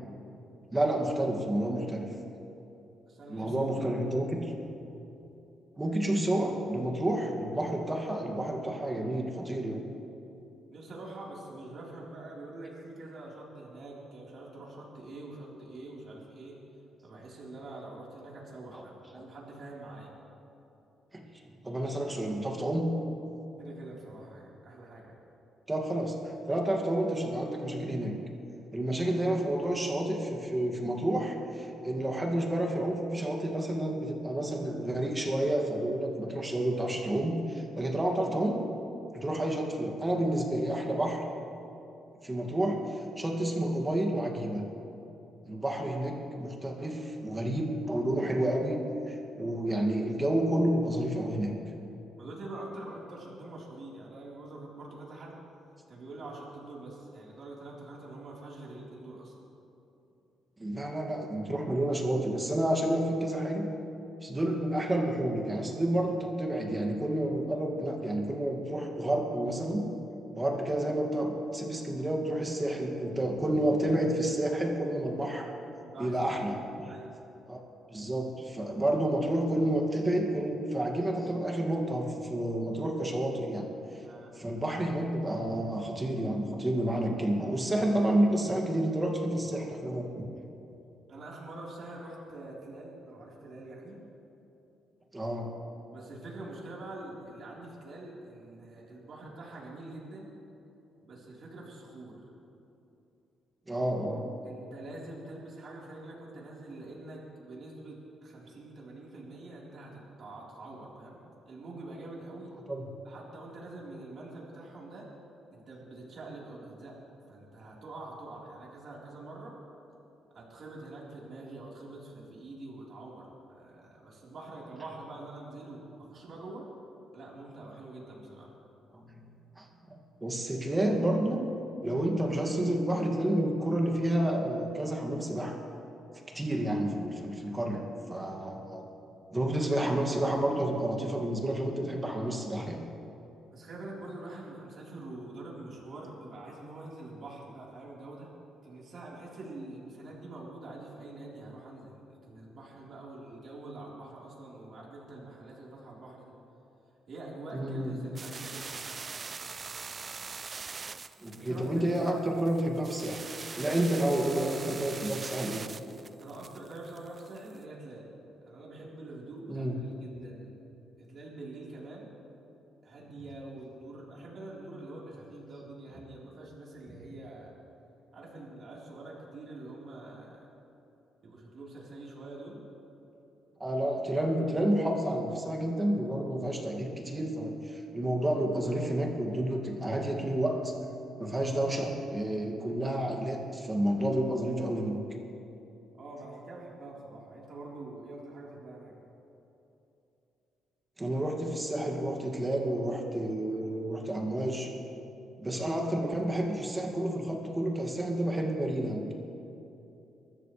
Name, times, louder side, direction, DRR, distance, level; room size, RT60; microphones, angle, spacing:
voice 1, 0.7-2.1 3.3-4.5 5.8-9.8 18.7-18.8 19.1-19.2 21.1-21.2 21.6-22.9 25.7-28.1 28.7-38.6 39.1-41.2 42.2-44.6 45.5-51.5 60.6-63.7 64.2-69.9 70.3-75.5 76.0-76.9 77.5-77.6 77.9-83.7 84.4-90.3 95.1-95.5 103.7-104.2 112.7-112.9 128.9-129.0 129.6-131.4 131.8-135.6 136.3-138.9 139.3-142.8 157.5-158.1 161.2-163.2 163.6-165.6 169.5-169.8 183.6-190.7 191.2-195.0 201.0-204.7 205.4-209.1, right 1 dB, 20° right, 1 dB, 2.3 m, -30 dB
voice 2, 3.1-3.6 10.7-16.6 17.0-20.1 23.6-25.2 52.2-55.4 55.9-59.4 75.8-76.2 76.9-77.1 84.0-84.4 91.1-94.0 95.9-100.4 101.1-102.3 104.4-111.2 111.4-112.5 113.0-115.1 115.5-117.0 117.3-119.5 120.3-126.7 127.1-128.5 143.5-148.3 148.6-156.3 157.1-159.3 161.4-162.1 166.2-168.1 168.4-170.5 171.0-172.1 172.8-177.5 178.1-180.4 181.2-182.6 196.0-199.0, right 2 dB, 55° right, -5 dB, 4.2 m, -45 dB
sound 1, 158.1-167.6, right 4 dB, 35° right, 0.5 m, -42 dB
23.5 x 13.5 x 3.4 m, 2.9 s
cardioid pair, 90°, 0 cm